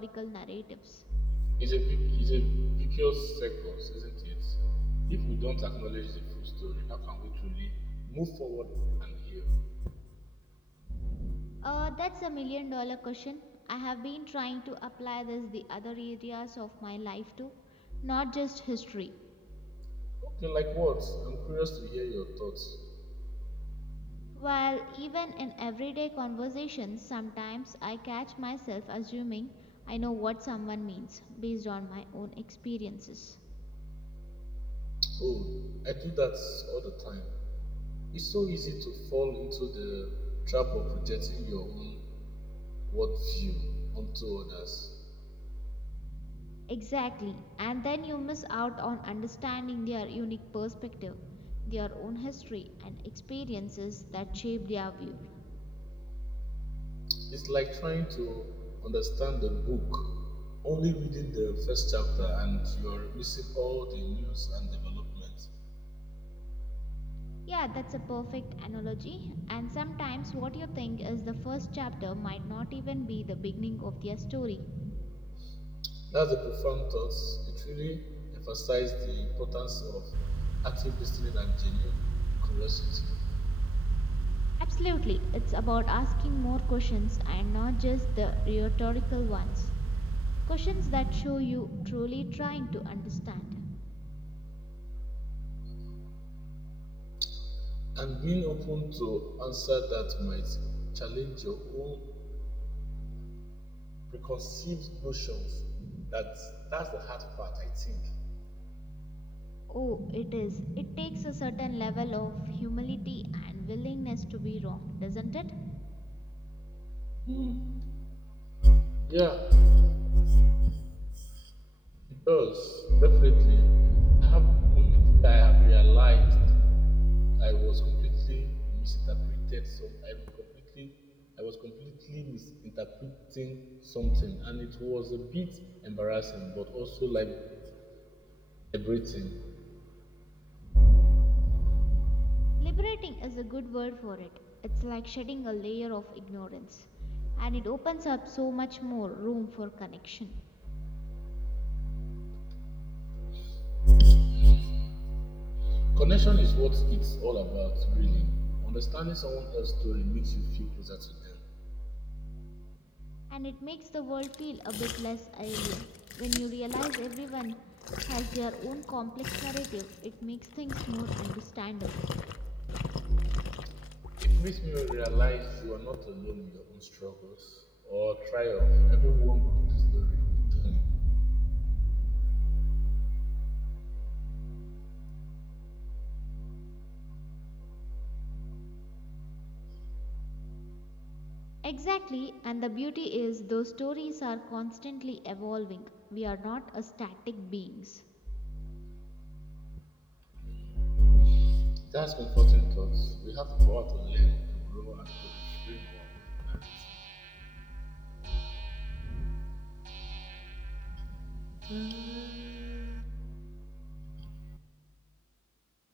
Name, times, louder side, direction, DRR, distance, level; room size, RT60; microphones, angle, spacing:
voice 1, 0.0-1.0 11.6-13.4 13.7-17.5 18.0-19.1 24.3-29.5 29.9-33.4 46.7-51.1 51.7-53.0 53.3-55.2 67.5-74.6 84.6-89.7 90.5-93.5 109.7-112.3 112.6-115.4 142.6-144.3 144.8-146.9 147.4-150.3 163.3-165.9 166.2-167.6 168.0-172.0 191.6-195.9 196.1-198.0, left 2 dB, 30° left, 12 dB, 0.6 m, -36 dB
voice 2, 1.1-9.6 10.9-11.9 20.4-22.7 23.7-24.5 30.0-30.1 35.0-37.3 37.6-40.1 40.5-41.9 42.9-44.9 46.1-46.6 51.6-51.9 53.4-53.5 53.9-54.3 54.6-54.7 56.6-58.4 58.8-60.3 60.6-65.3 66.9-67.5 67.9-75.1 75.4-83.5 83.8-84.5 85.6-85.7 87.4-87.5 88.6-88.7 89.6-90.3 90.7-94.5 95.3-96.8 97.2-97.3 97.8-102.0 102.7-103.5 103.9-108.4 108.8-109.3 109.9-115.8 117.3-118.1 118.6-120.7 122.3-130.2 130.8-130.9 131.4-132.4 132.8-132.9 133.3-133.6 133.8-135.5 135.8-137.3 138.7-139.3 140.7-142.8 144.7-144.8 147.0-147.6 150.7-161.3 162.1-162.6 163.0-163.3 172.7-173.4 174.2-176.6 177.0-177.6 177.9-183.8 184.1-185.6 186.1-187.6 188.2-188.8 189.0-189.6 190.2-190.8 191.1-191.5 198.5-198.9 199.3-199.8 200.4-205.2 205.4-206.0 206.5-206.6 208.3-208.5 209.0-209.6 211.0-211.5 213.0-213.6 213.9-214.6, equal, 10° right, 5 dB, 0.9 m, -27 dB
sound 1, 80.1-91.2, right 3 dB, 85° right, 0.5 m, -30 dB
sound 2, 164.2-165.2 165.4-167.5 167.8-171.5 171.8-172.4 172.7-175.1 175.6-175.7, left 7 dB, 70° left, 0.5 m, -38 dB
sound 3, 203.5-203.6 205.1-213.0, right 4 dB, 40° right, 0.7 m, -46 dB
19.0 x 18.5 x 9.4 m, 2.3 s
head